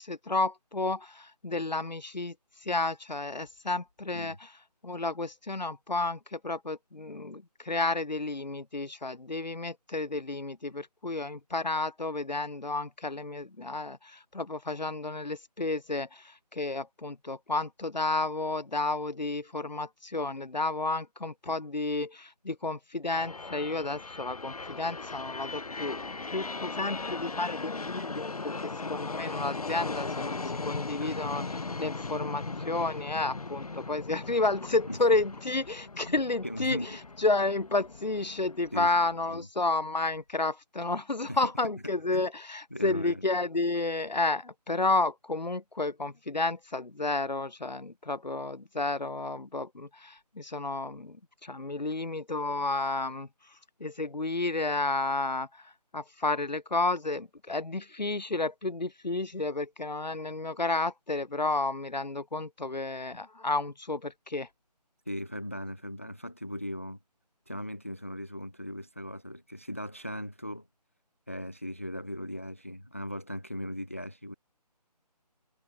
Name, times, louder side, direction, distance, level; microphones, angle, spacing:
voice 1, 0.0-4.5 4.8-26.0 26.3-51.2 51.4-53.3 53.8-64.5, left 2 dB, 90° left, 4.8 m, -31 dB
sound 1, 23.1-39.3, left 3 dB, 60° left, 2.0 m, -38 dB
voice 2, 36.4-37.0 38.7-38.9 39.3-39.5 41.3-41.4 41.8-42.2 42.7-43.2 65.1-67.0 67.5-70.7 71.3-74.3, equal, 20° left, 0.6 m, -38 dB
figure-of-eight pair, 175°, 21 cm